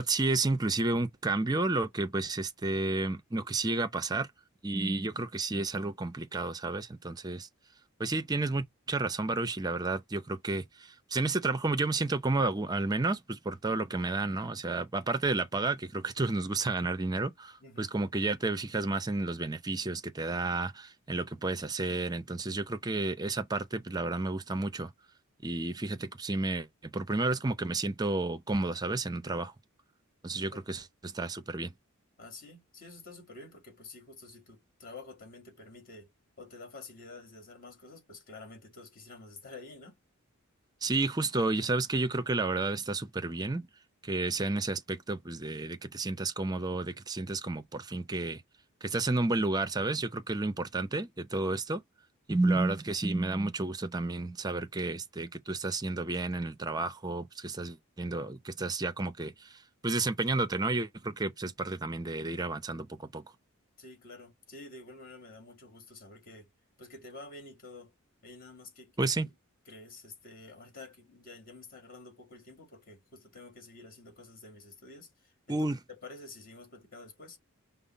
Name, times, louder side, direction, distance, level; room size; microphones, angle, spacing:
voice 1, 0.0-4.3 4.6-7.5 8.0-24.9 25.4-29.5 30.2-31.7 40.8-43.7 44.0-48.4 48.8-51.8 52.3-63.2 69.0-69.3 75.5-75.8, right 2 dB, 20° right, 0.5 m, -31 dB
voice 2, 32.2-36.1 36.4-40.0 63.8-66.5 66.8-67.9 68.2-69.1 69.7-75.6 75.9-77.4, left 2 dB, 40° left, 1.9 m, -49 dB
5.4 x 2.0 x 4.0 m
head